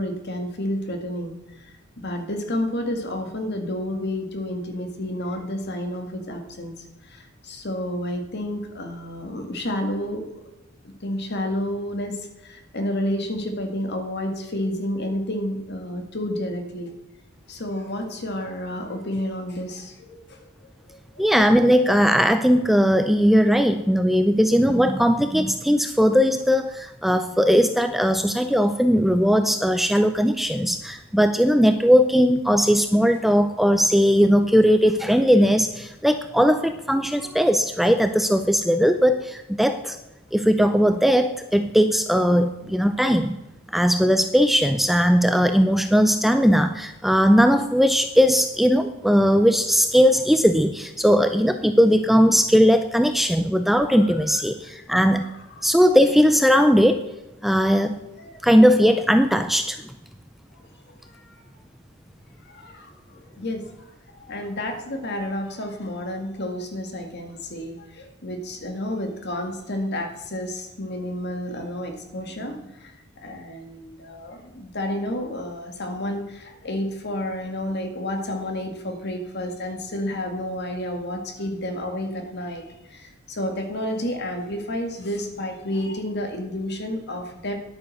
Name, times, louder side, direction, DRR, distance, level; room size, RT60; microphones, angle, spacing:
voice 1, 0.0-1.4 2.0-10.3 11.0-16.9 17.5-20.4 20.9-21.3 54.2-54.3 54.7-54.8 55.5-55.7 58.2-58.4 60.9-61.4 62.4-63.9 64.1-72.9 73.2-87.6, left 1 dB, 55° left, 5 dB, 2.0 m, -30 dB
voice 2, 21.2-40.0 40.3-43.4 43.7-55.3 55.6-57.0 57.4-58.0 58.4-59.8, equal, ahead, 8 dB, 0.4 m, -18 dB
10.5 x 8.8 x 6.5 m, 1.0 s
head